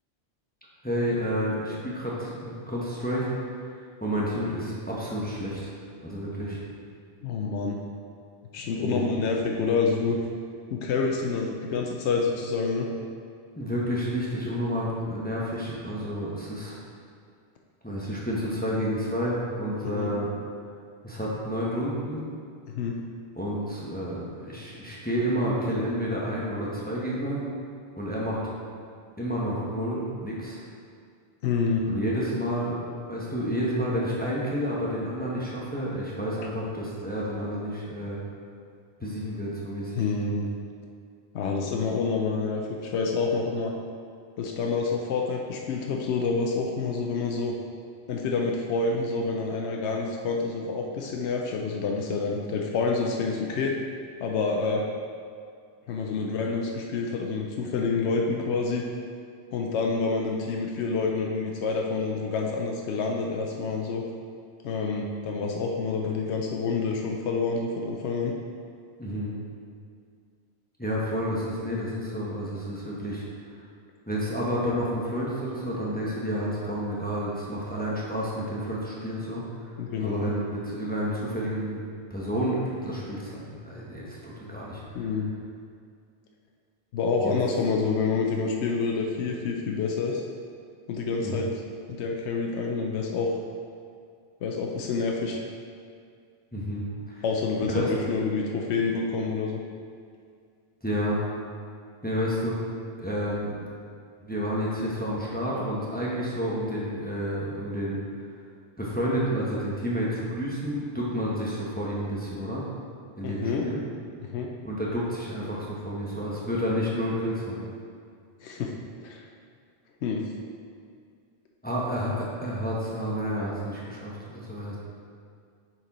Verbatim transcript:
Hey, äh, ich spiele gerade Counter-Strike und mein Team ist absolut schlecht. Also wirklich. Oh Mann. Bestimmt Und unnormal nervig, oder? Also du, du carryst ihn dann die ganze Zeit sozusagen, ne? wirklich richtig unnormal nervig. Also es ist, also wir spielen zu zwei gegen zwei und Mhm. äh, es hat neun Runden Mhm. und äh, ich, ich gehe immer, kill entweder ein oder zwei Gegner und er macht immer noch null, nix. Mhm. Und jedes Mal, weißt du, jedes Mal, wenn ich einen kille, aber den anderen nicht schaffe, ich weiß einfach, dass er den anderen nicht äh, besiegen wird, so mäßig. Mhm. Ah, das ist immer unnormal nervig. Ich weiß auch noch immer, als ich damals noch Fortnite gespielt habe, so, da war es auch immer so, wenn man so, entweder mit Freunden, so, wenn dann einer gar nichts konnte, so, war auch ein bisschen nervig, aber so, dann ist ja dein, dein Freund, so, deswegen ist okay. Aber äh, wenn man so mit Randoms gespielt hat, also mit zufälligen Leuten quasi, und dann war man im Team mit vier Leuten und irgendwie zwei davon sind wo ganz anders gelandet erstmal und so. Ähm, dann war es auch immer, dann war die ganze Runde schon verloren, so von Anfang an. Mhm. Ja, voll, das ist, nee, das ist so. Also es ist wirklich, wenn es aber dann noch ein Freund ist oder so, dann denkst du dir halt, komm, egal, es macht allein Spaß, mit dem Freund zu spielen, so. Aber Genau. wenn du mit irgendeinem zufälligen Person das spielst, dann, äh, nee, das tut dir gar nicht. Mhm. Aber auch Ja, andersrum, also wenn man mit jemandem spielen würde, der viel, viel, viel besser ist und die ganze mhm. Zeit der carried einen, dann wäre es auch, wäre es auch ein bisschen nervig. Mhm. Außer du willst Ja, halt weißt, wirklich nur irgendwie Trophäen bekommen oder so. ja, nee, weißt du, ähm, wir waren jetzt hier so am Start und eigentlich so, um den, äh, um den Befreundeten, also den Teammate zu grüßen, duckt man sich so vor ihm ein bisschen, oder? In dem Mhm. Spiel. Mhm. Und er duckt sich einfach so vor mir, so als würde er nicht null Kills haben. Hm. Ah, er, er, er hat es, aber nein, er hat es nicht geschafft. Also er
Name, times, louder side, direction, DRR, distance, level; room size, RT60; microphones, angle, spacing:
voice 1, 0.8-3.3 4.0-5.7 6.0-6.6 8.8-9.2 13.6-16.8 17.8-20.3 21.0-22.3 23.4-27.4 27.9-28.4 29.2-30.6 31.9-32.8 33.1-38.2 39.0-40.0 69.0-69.3 70.8-73.2 74.1-81.8 82.1-85.1 87.2-87.3 91.2-91.5 96.5-97.2 97.7-97.9 100.8-101.2 102.0-102.6 103.0-103.6 104.2-108.0 108.8-112.6 113.2-113.8 114.6-117.7 121.6-124.8, equal, 10° left, -6 dB, 0.9 m, -30 dB
voice 2, 7.2-7.8 8.5-10.2 10.7-12.9 19.8-20.1 22.7-23.0 31.4-31.9 40.0-40.5 41.3-43.7 44.4-47.5 48.1-53.8 54.2-54.8 55.9-58.8 59.5-64.1 64.6-68.3 79.8-80.3 84.9-85.3 86.9-90.2 90.9-91.6 91.9-93.4 94.4-95.4 97.2-99.6 113.2-113.6 114.2-114.5 118.4-118.7 119.0-119.2 120.0-120.3, left 4 dB, 90° left, 0 dB, 0.9 m, -28 dB
6.5 x 4.5 x 4.2 m, 2.2 s
omnidirectional pair, 1.1 m